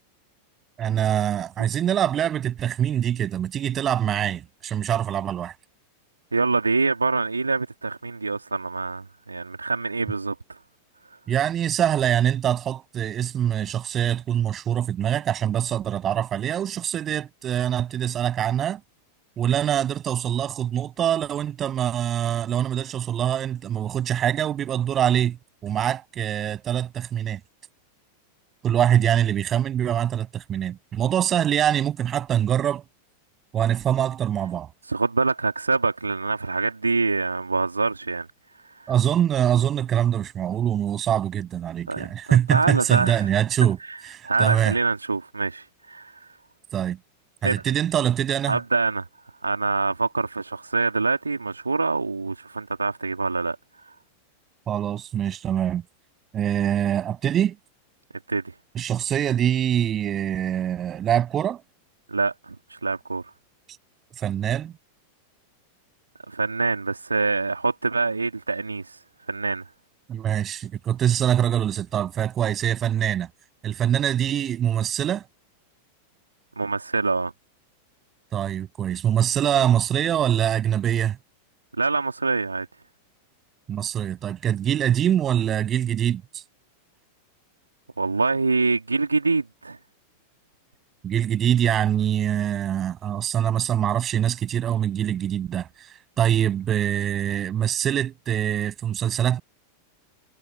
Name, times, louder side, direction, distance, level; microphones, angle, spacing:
voice 1, 0.8-5.5 11.3-18.8 19.4-25.4 25.6-27.4 28.6-32.8 33.5-34.7 38.9-43.8 44.0-44.8 46.7-47.0 47.4-48.6 54.7-55.8 56.3-57.5 58.7-61.6 64.2-64.7 70.1-73.3 73.6-75.2 78.3-81.2 83.7-86.4 91.0-99.4, right 10 dB, 25° right, 7.7 m, -24 dB
voice 2, 6.3-10.6 34.8-38.3 38.6-38.9 41.9-43.3 43.8-44.0 44.2-46.3 47.4-47.6 48.5-49.1 49.4-53.6 58.3-58.4 62.1-63.2 66.3-69.6 76.6-77.3 81.8-82.7 88.0-89.8, right 3 dB, 80° right, 2.7 m, -25 dB
figure-of-eight pair, 90°, 0 cm